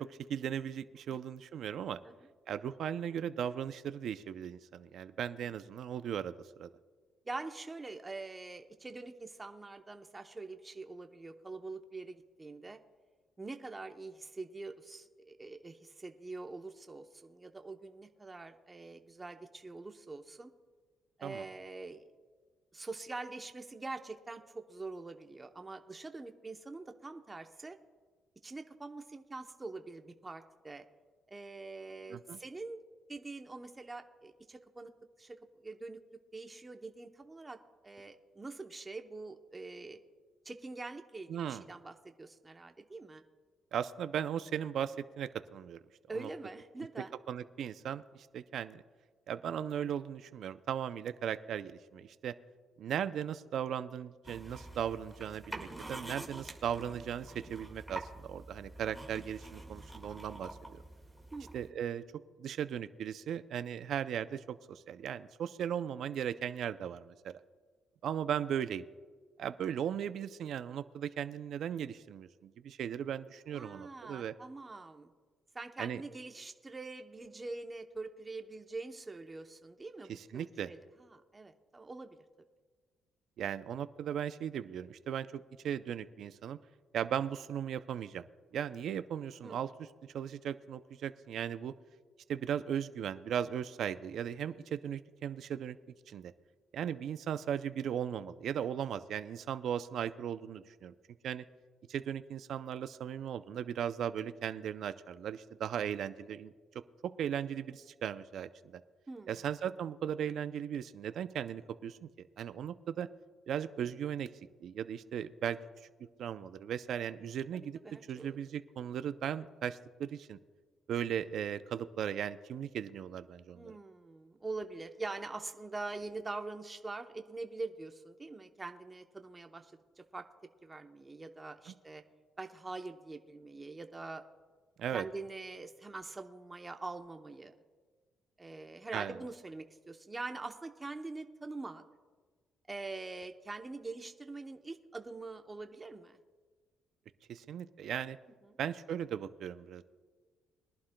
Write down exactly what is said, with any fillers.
çok şekillenebilecek bir şey olduğunu düşünmüyorum ama, Hı hı. ya, ruh hâline göre davranışları değişebilir insanın. Yani, bende en azından oluyor arada sırada. Yani, şöyle, eee, içe dönük insanlarda mesela şöyle bir şey olabiliyor: Kalabalık bir yere gittiğinde ne kadar iyi hissediyors eee, hissediyor olursa olsun ya da o gün ne kadar, eee, güzel geçiyor olursa olsun, Tamam. eee, sosyalleşmesi gerçekten çok zor olabiliyor. Ama dışa dönük bir insanın da tam tersi, içine kapanması imkânsız olabilir bir partide. Hı Eee, hı. senin dediğin o mesela, eee, içe kapanıklık, dışa kapa eee, dönüklük değişiyor dediğin tam olarak, eee, nasıl bir şey? Bu, eee, çekingenlikle ilgili bir Hımm. şeyden bahsediyorsun herhâlde, değil mi? Aslında ben o senin bahsettiğine katılmıyorum işte, o Öyle noktada. mi? İçe Neden? kapanık bir insan, işte, kendini Ya, ben onun öyle olduğunu düşünmüyorum. Tamamıyla karakter gelişimi. İşte, nerede nasıl davrandığın ce nasıl davranacağını bilmek ya da nerede nasıl davranacağını seçebilmek aslında orada, hani, karakter gelişimi konusunda ondan bahsediyorum. Hımm. İşte, eee, çok dışa dönük birisi, hani, her yerde çok sosyal. Yani, sosyal olmaman gereken yer de var mesela. Ama ben böyleyim. Ya, böyle olmayabilirsin, yani, o noktada kendini neden geliştirmiyorsun gibi şeyleri ben düşünüyorum o noktada Ha, ve tamam. Sen kendini hani geliştirebileceğini, törpüleyebileceğini söylüyorsun, değil mi bu tür şeyleri? Kesinlikle. Ha, evet, tamam, olabilir tabii. Yani, o noktada ben şeyi de biliyorum, işte, ben çok içe dönük bir insanım. Ya, ben bu sunumu yapamayacağım. Ya, niye yapamıyorsun? Hımm. Altı üstü çalışacaksın, okuyacaksın. Yani, bu, işte, biraz öz güven, biraz öz saygı ya da hem içe dönüklük hem dışa dönüklük içinde. Yani, bir insan sadece biri olmamalı ya da olamaz. Yani, insan doğasına aykırı olduğunu düşünüyorum. Çünkü, hani, içe dönük insanlarla samimi olduğunda biraz daha, böyle, kendilerini açarlar. İşte, daha eğlenceli, in çok çok eğlenceli birisi çıkar mesela içinden. Ya, Hımm. sen zaten bu kadar eğlenceli birisin. Neden kendini kapıyorsun ki? Hani, o noktada birazcık öz güven eksikliği ya da, işte, belki küçüklük travmaları vs. yani, üzerine Tabii, gidip de tabii. çözülebilecek konulardan kaçtıkları için böyle, eee, kalıplara, yani, kimlik ediniyorlar bence onları. Hımm, olabilir. Yani, aslında yeni davranışlar edinebilir diyorsun, değil mi? Kendini tanımaya başladıkça farklı tepki vermeyi ya da, işte, belki hayır diyebilmeyi ya da Evet. kendini s hemen savunmaya almamayı. Eee, herhâlde Aynen bunu öyle. söylemek istiyorsun. Yani, aslında kendini tanımak, eee, kendini geliştirmenin ilk adımı olabilir mi? E, kesinlikle. Yani, Hı hı. ben şöyle de bakıyorum biraz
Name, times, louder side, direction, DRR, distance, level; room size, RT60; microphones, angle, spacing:
voice 1, 0.0-2.0 2.5-6.7 21.2-21.5 32.1-32.4 41.3-41.6 43.7-45.8 46.1-46.3 47.3-48.8 49.3-52.4 52.8-60.8 61.5-62.1 62.4-67.3 68.0-68.9 69.4-74.3 75.8-76.0 80.1-80.7 83.4-86.6 86.9-88.2 88.5-89.9 90.1-91.7 92.3-95.8 96.1-96.3 96.7-100.9 101.2-101.4 101.9-106.5 107.0-108.8 109.3-113.1 113.5-114.3 114.6-115.6 116.2-117.8 118.1-120.4 120.9-123.8 131.7-131.8 134.8-135.1 138.9-139.2 147.3-148.2 148.6-149.8, right 9 dB, 70° right, 12 dB, 0.4 m, -37 dB
voice 2, 7.3-12.8 13.4-20.5 21.2-22.1 22.7-27.8 28.4-30.8 31.3-34.9 35.2-36.0 36.3-37.6 37.8-40.0 40.4-43.2 46.1-47.2 61.3-61.6 73.5-75.1 75.5-80.8 81.1-82.2 89.4-89.6 109.1-109.4 117.8-118.4 123.5-129.7 130.0-130.3 130.6-132.0 132.4-134.2 134.9-137.5 138.4-141.8 142.7-146.2 148.4-148.6, right 3 dB, 25° right, 6 dB, 0.8 m, -44 dB
sound 1, 54.2-61.7, right 1 dB, 5° left, 1.8 m, -47 dB
22.0 x 11.5 x 2.2 m, 1.5 s
cardioid pair, 90°, 0 cm